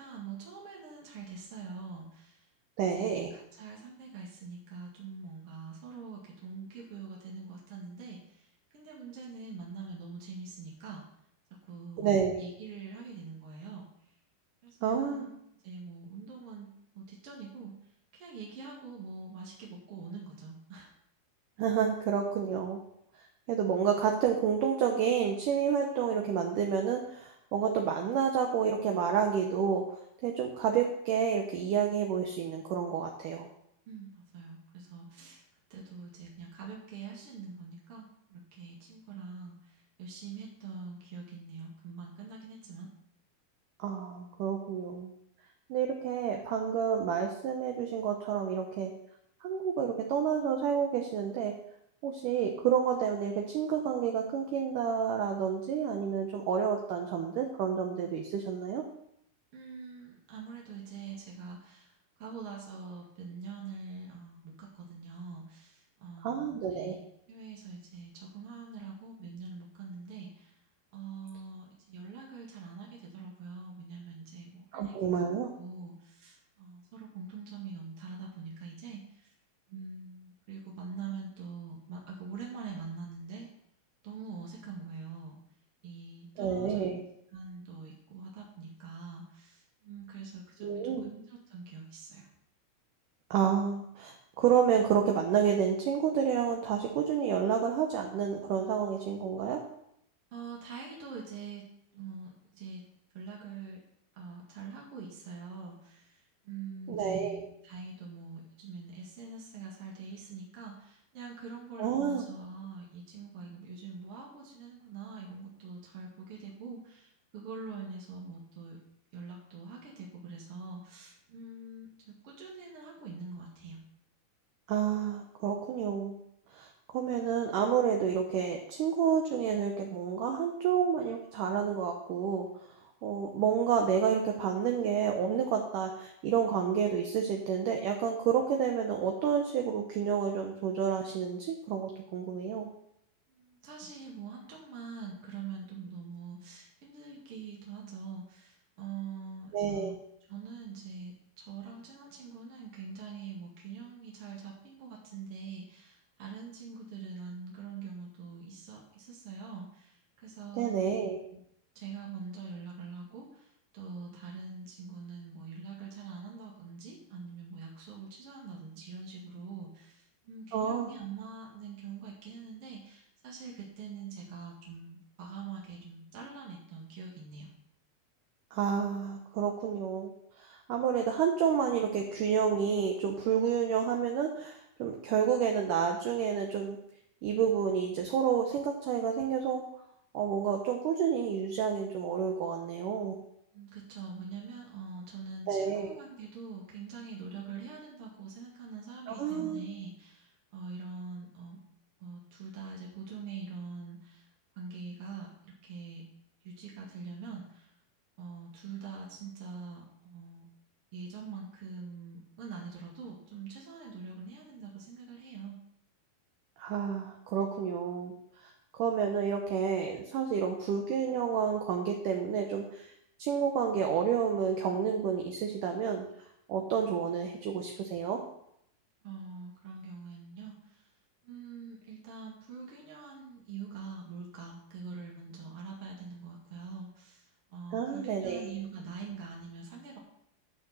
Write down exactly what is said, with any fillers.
아 뭐 처음에는 잘 됐어요. 이제 네. 같이할 상대가 있으니까 좀 뭔가 서로 이렇게 동기부여가 되는 것 같았는데 근데 문제는 만나면 너무 재밌으니까 자꾸 네. 얘기를 하게 되는 거예요. 그래서 아. 이제 뭐 운동은 뭐 뒷전이고 그냥 얘기하고 뭐 맛있게 먹고 오는 거죠. 그렇군요. 그래도 뭔가 같은 공통적인 취미 활동 이렇게 만들면은 뭔가 또 만나자고 이렇게 말하기도 되게 좀 가볍게 이렇게 이야기해 볼 수 있는 그런 것 같아요. 음 맞아요. 그래서 그때도 이제 그냥 가볍게 할 수 있는 거니까 그렇게 친구랑 열심히 했던 기억이 있네요. 금방 끝나긴 했지만. 아 그렇군요. 근데 이렇게 방금 말씀해 주신 것처럼 이렇게 한국을 이렇게 떠나서 살고 계시는데 혹시 그런 것 때문에 이렇게 친구 관계가 끊긴다라든지 아니면 좀 어려웠던 점들 그런 점들도 있으셨나요? 음 아무래도 이제 제가 가고 나서 몇 년을 어 못 갔거든요. 어 아 이제 네네. 해외에서 이제 적응하느라고 몇 년을 못 갔는데 어 이제 연락을 잘 안 하게 되더라고요. 왜냐하면 인제 뭐 할 아 얘기도 정말요? 없고 어 서로 공통점이 너무 다르다 보니까 이제 음 그리고 만나면 또 막 아 그 오랜만에 만났는데 너무 어색한 거예요. 이 떨어져 있는 네. 시간도 있고 하다 보니까 음 그래서 그 점이 쪼끔 음. 힘들었던 기억이 있어요. 아. 그러면 그렇게 만나게 된 친구들이랑은 다시 꾸준히 연락을 하지 않는 그런 상황이신 건가요? 어 다행히도 이제 어 이제 연락을 어 잘하고 있어요. 음 이제 네. 다행히도 뭐 요즘에는 SNS가 잘 돼 있으니까 그냥 그런 걸 아. 보면서 '아 이 친구가 이거 요즘 뭐 하고 지내는구나.' 이런 것도 잘 보게 되고 그걸로 인해서 뭐 또 연락도 하게 되고 그래서 음 저 꾸준히는 하고 있는 것 같아요. 아 그렇군요. 그러면은 아무래도 이렇게 친구 중에는 이렇게 뭔가 한쪽만 이렇게 잘하는 것 같고 어 뭔가 '내가 이렇게 받는 게 없는 것 같다.' 이런 관계도 있으실 텐데 약간 그렇게 되면은 어떤 식으로 균형을 좀 조절하시는지 그런 것도 궁금해요. 음 사실 뭐 한쪽만 그러면 좀 너무 힘들기도 하죠. 어 네. 그래서 저는 인제 저랑 친한 친구는 굉장히 뭐 균형이 잘 잡힌 것 같은데 다른 친구들은 안 그런 경우도 있어 있었어요. 그래서 네네. 음 제가 먼저 연락을 하고 또 다른 친구는 뭐 연락을 잘 안 한다든지 아니면 뭐 약속을 취소한다든지 이런 식으로 음 균형이 아. 안 맞는 경우가 있긴 했는데 사실 그때는 제가 좀 과감하게 좀 잘라냈던 기억이 있네요. 아 그렇군요. 아무래도 한쪽만 이렇게 균형이 좀 불균형하면은 좀 결국에는 나중에는 좀 이 부분이 이제 서로 생각 차이가 생겨서 어 뭔가 좀 꾸준히 유지하기는 좀 어려울 것 같네요. 음 그쵸. 왜냐면 어 저는 친구 네. 관계도 굉장히 노력을 해야 된다고 생각하는 사람이기 아. 때문에 어 이런 어 어 둘 다 이제 모종의 이런 관계가 이렇게 유지가 되려면 어 둘 다 진짜 어 예전만큼은 아니더라도 좀 최선의 노력은 해야 된다고 생각을 해요. 아 그렇군요. 그러면은 이렇게 사실 이런 불균형한 관계 때문에 좀 친구 관계에 어려움을 겪는 분이 있으시다면 어떤 조언을 해 주고 싶으세요? 어 그런 경우에는요. 음 일단 '불균형한 이유가 뭘까?' 그거를 먼저 알아봐야 되는 것 같고요. 어 아 네네. 불균형한 이유가 나인가 아니면 상대방인가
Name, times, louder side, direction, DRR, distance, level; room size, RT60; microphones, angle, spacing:
voice 1, 0.0-2.5 2.8-11.0 11.6-12.1 12.4-13.9 14.6-15.3 15.6-17.7 18.1-20.9 33.9-35.4 35.7-42.9 59.5-67.0 67.3-70.6 70.9-75.3 75.6-79.3 79.7-83.5 84.0-85.4 85.8-86.9 87.3-92.3 100.3-101.7 101.9-103.8 104.1-118.8 119.1-123.8 143.3-150.0 150.3-160.8 161.3-161.4 161.8-177.5 193.5-201.6 202.0-204.3 204.6-206.0 206.4-207.7 208.2-210.5 210.9-215.6 229.0-230.9 231.2-240.0, right 5 dB, 50° right, -3 dB, 2.1 m, -44 dB
voice 2, 2.8-3.3 12.0-12.4 14.8-15.3 21.6-22.8 23.5-29.8 30.2-33.5 43.8-45.1 45.7-48.9 49.4-51.5 52.0-58.9 66.2-67.0 74.7-75.5 86.4-87.0 90.6-91.1 93.3-99.6 106.9-107.4 111.8-112.2 124.7-126.2 126.5-132.5 133.0-142.7 149.5-149.9 160.6-161.2 170.5-170.9 178.5-186.8 187.2-189.6 190.1-193.2 195.5-195.9 199.1-199.6 216.6-218.1 218.4-222.9 223.2-226.1 226.5-228.2 237.7-238.5, right 8 dB, 70° right, 3 dB, 2.1 m, -30 dB
11.0 x 6.5 x 5.5 m, 0.75 s
omnidirectional pair, 4.5 m